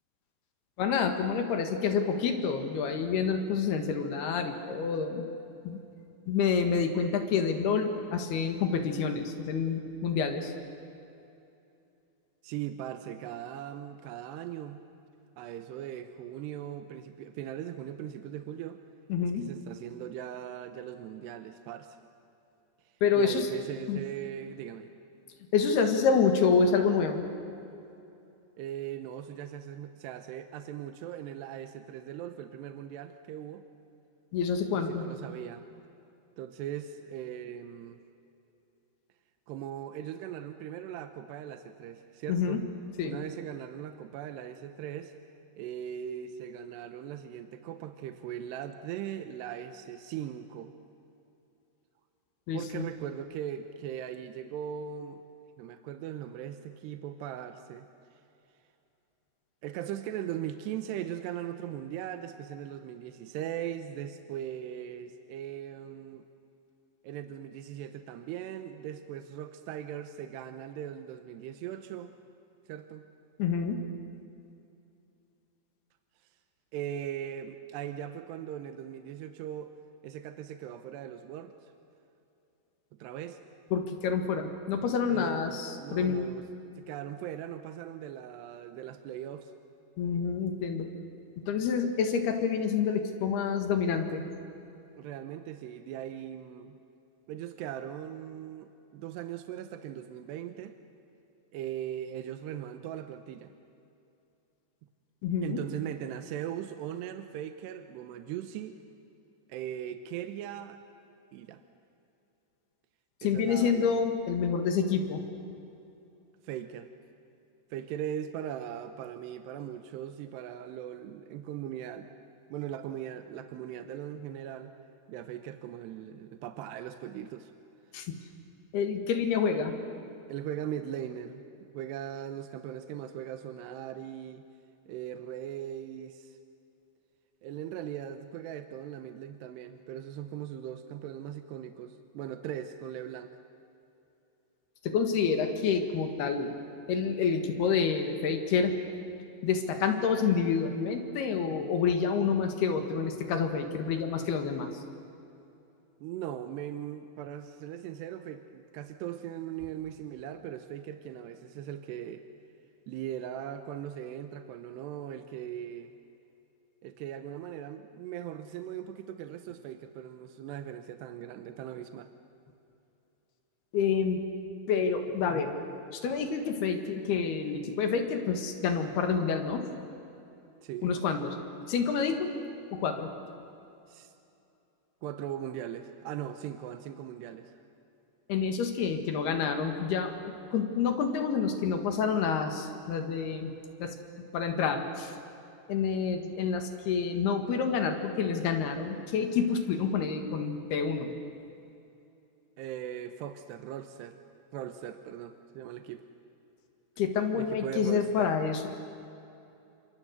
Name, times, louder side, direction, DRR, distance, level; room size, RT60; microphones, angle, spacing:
voice 1, 0.8-5.2 5.6-5.8 6.3-10.5 19.1-19.5 23.0-23.5 23.9-24.0 25.5-27.2 34.3-35.1 42.3-42.6 43.0-43.2 52.5-52.9 73.4-73.8 83.7-86.3 90.0-90.9 91.4-94.2 105.2-105.6 113.2-115.2 127.9-128.2 128.7-129.7 144.8-146.5 146.9-148.8 149.4-154.8 173.7-174.2 174.7-175.5 175.9-179.7 180.8-181.3 181.7-182.3 182.7-183.1 188.3-193.5 193.8-194.0 194.3-195.2 195.7-201.1 207.0-208.7, left 6 dB, 60° left, 5 dB, 3.3 m, -28 dB
voice 2, 12.4-14.8 15.4-18.8 19.2-22.0 23.2-24.9 28.6-33.7 34.7-35.6 36.4-38.0 39.5-42.6 43.0-45.1 45.6-50.7 52.5-55.2 55.6-57.9 59.6-66.2 67.0-72.1 72.7-73.1 76.7-79.7 80.0-81.7 82.9-83.4 85.1-86.4 86.8-89.5 95.0-96.8 97.3-100.8 101.5-103.5 105.4-108.8 109.5-110.8 111.3-111.6 113.2-113.9 116.4-116.9 117.7-122.1 122.5-124.7 125.1-127.5 130.3-131.4 131.7-134.4 134.9-136.4 137.4-143.4 156.0-162.2 162.9-165.9 166.8-172.1 180.6-180.9 183.9-184.1 185.0-187.5 202.6-204.2 204.5-206.0 207.3-208.3, right 10 dB, 75° right, 8 dB, 2.7 m, -39 dB
28.5 x 26.0 x 8.1 m, 2.7 s
omnidirectional pair, 5.7 m